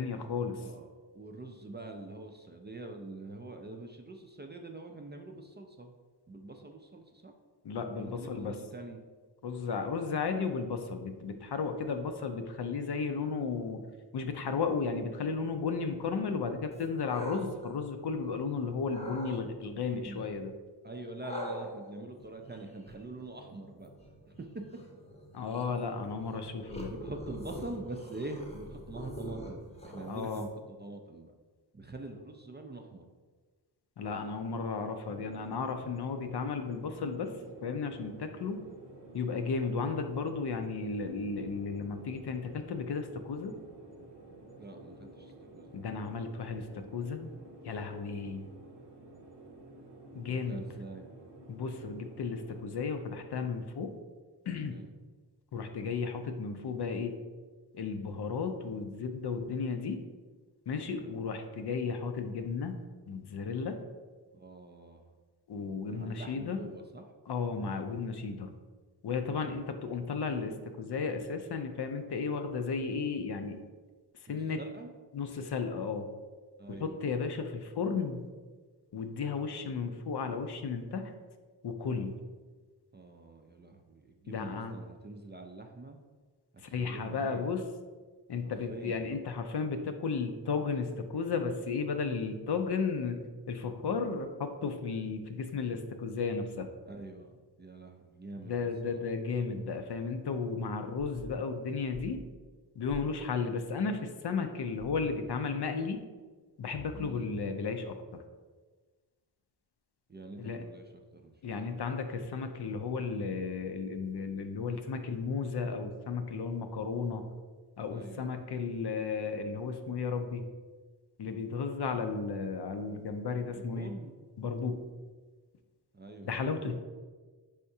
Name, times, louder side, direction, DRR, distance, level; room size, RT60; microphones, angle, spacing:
voice 1, 0.0-0.6 7.6-8.6 9.4-13.8 14.1-20.5 25.3-26.9 30.1-30.5 34.0-37.4 37.6-38.6 39.1-43.6 45.7-47.3 47.6-48.5 50.1-50.6 51.5-53.9 54.5-54.8 55.5-57.1 57.7-60.0 60.7-62.8 63.1-63.8 65.5-66.6 67.3-68.5 69.0-73.6 74.3-74.6 75.1-76.1 76.7-78.3 78.9-81.1 81.6-82.2 84.3-84.8 86.6-87.7 88.3-93.2 93.5-96.7 98.4-102.2 102.8-106.0 106.6-108.2 110.4-110.6 111.4-117.3 117.8-120.4 121.2-123.9 124.4-124.8 126.2-126.8, left 5 dB, 60° left, 6 dB, 0.5 m, -34 dB
voice 2, 0.6-6.0 6.3-7.3 8.0-9.0 19.7-20.3 20.8-23.9 24.3-24.5 26.9-31.3 31.7-33.0 44.6-45.9 50.3-51.1 54.7-54.9 60.8-61.1 64.3-65.0 65.9-67.0 69.3-69.7 74.3-74.9 76.6-77.0 82.9-86.0 86.5-87.5 88.4-89.1 96.9-99.0 106.9-107.3 110.1-111.6 117.9-118.3 123.5-124.2 125.9-126.3, right 2 dB, 25° right, 3 dB, 0.4 m, -45 dB
sound 1, 16.7-18.4 18.9-19.4 21.2-30.7, equal, 15° left, 0.7 m, -44 dB
sound 2, 35.0-52.6, right 2 dB, 65° right, 0.7 m, -52 dB
sound 3, 101.0-101.2 101.9-102.2 102.9-103.2 104.8-105.1 106.7-107.2, equal, 90° left, 0.9 m, -47 dB
4.4 x 3.5 x 2.7 m, 1.4 s
cardioid pair, 40°, 45 cm